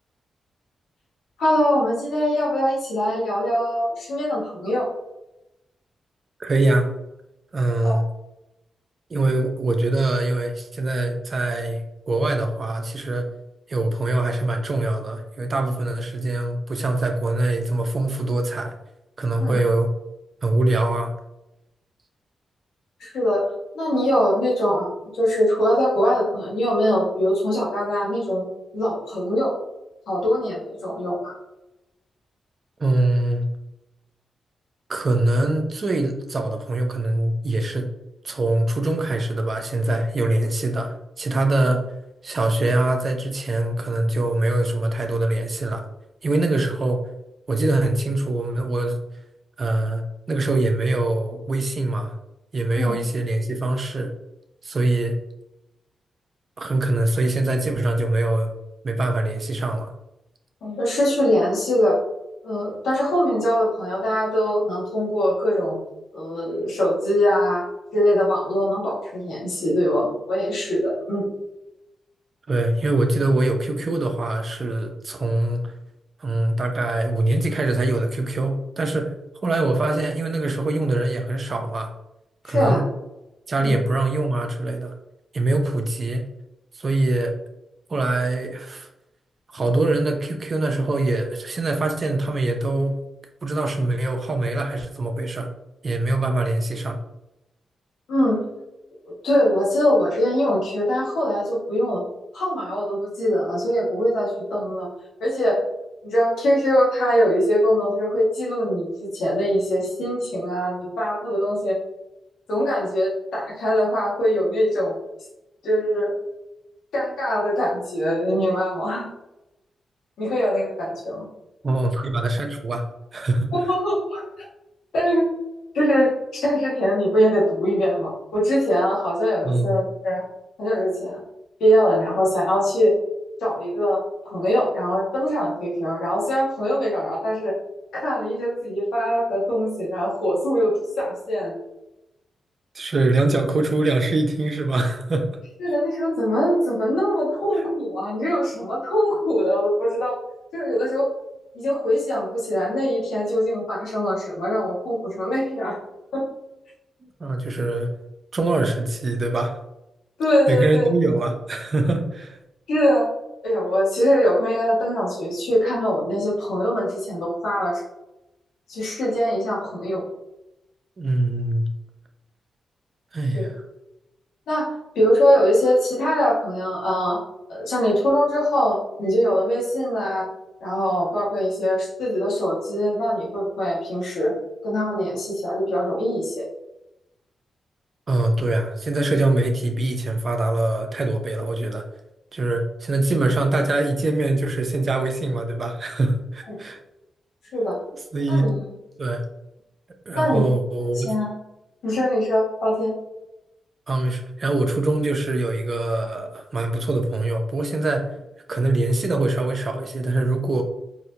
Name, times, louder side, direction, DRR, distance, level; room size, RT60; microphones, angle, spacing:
voice 1, 1.4-4.9 7.8-8.0 19.4-19.6 23.0-23.5 23.7-28.4 28.7-29.5 30.1-31.3 52.7-53.0 60.6-62.0 62.4-65.8 66.1-67.6 67.9-71.3 82.5-82.8 83.6-83.8 98.1-98.4 99.1-102.0 102.3-104.9 105.2-105.6 106.0-111.8 112.5-115.0 115.6-116.1 116.9-119.1 120.2-121.2 123.5-124.2 124.9-125.3 125.7-130.2 130.6-131.2 131.6-133.0 133.4-137.5 137.9-141.5 145.6-150.1 150.5-151.1 151.5-155.8 156.1-156.2 160.2-160.9 162.7-163.1 163.4-167.8 168.7-170.0 173.3-173.4 174.5-177.2 177.5-180.3 180.6-184.3 184.6-186.4 196.5-196.6 197.5-197.8 198.3-198.6 200.1-200.5 200.9-201.3 201.8-202.9, equal, 80° left, -6 dB, 1.5 m, -22 dB
voice 2, 6.4-6.9 7.5-8.0 9.1-13.3 13.7-18.7 19.2-19.9 20.4-21.1 32.8-33.5 34.9-37.9 38.2-41.9 42.2-45.8 46.2-47.0 47.5-49.0 49.6-50.0 50.3-52.2 52.5-54.1 54.6-55.2 56.6-58.5 58.8-59.9 72.5-75.7 76.2-79.1 79.4-81.9 82.4-82.9 83.5-84.9 85.3-86.3 86.7-87.3 87.9-88.9 89.5-93.0 93.4-95.5 95.8-97.0 121.6-122.9 123.1-123.5 129.4-129.7 142.7-145.3 157.2-157.9 158.3-159.5 160.5-162.4 171.0-171.7 173.1-173.6 188.1-191.8 192.3-196.8 198.1-198.5 199.0-199.2 200.1-201.1 203.9-208.1 208.5-210.6, right 2 dB, 50° right, 5 dB, 0.6 m, -23 dB
4.1 x 2.6 x 2.7 m, 0.91 s
supercardioid pair, 45°, 0 cm